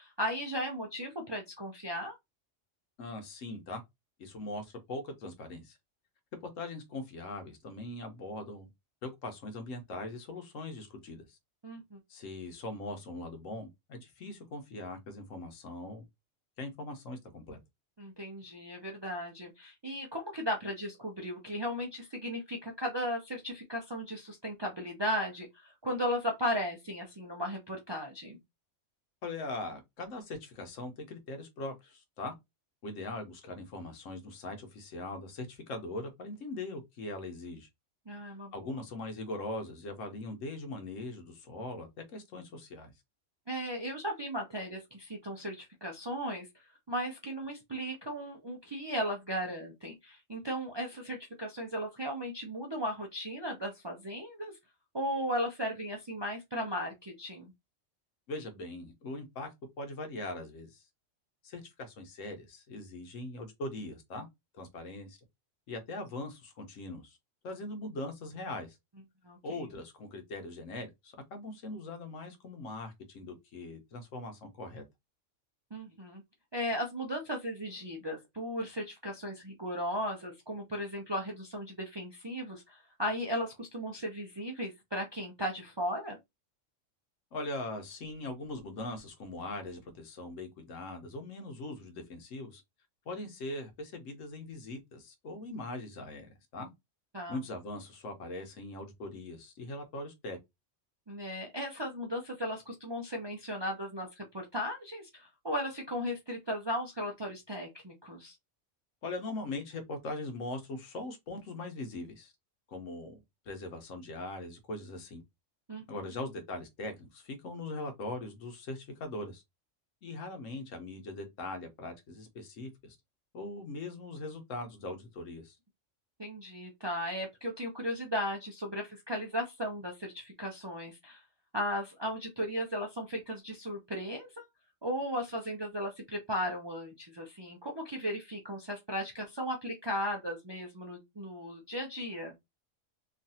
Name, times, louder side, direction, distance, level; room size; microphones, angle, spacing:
voice 1, 0.0-2.1 11.6-12.0 18.0-28.4 38.1-38.7 43.5-46.5 46.9-54.5 54.9-57.5 69.2-69.4 75.7-76.2 76.5-86.2 97.1-97.4 101.1-108.3 115.7-115.8 126.2-131.2 131.5-134.5 134.8-142.3, equal, 45° right, 0.3 m, -36 dB
voice 2, 3.0-3.8 4.2-5.8 6.4-8.7 9.0-11.4 12.1-16.0 16.6-17.6 29.2-32.3 32.8-37.7 38.5-42.9 58.3-59.5 59.8-60.8 61.4-64.3 64.5-65.2 65.7-67.2 67.4-68.8 69.4-74.8 87.3-92.6 93.1-96.7 97.3-100.4 109.0-112.3 112.7-113.2 113.5-115.2 115.9-119.4 120.0-123.0 123.3-125.6, left 2 dB, 90° left, 1.2 m, -41 dB
3.2 x 2.4 x 2.7 m
omnidirectional pair, 1.3 m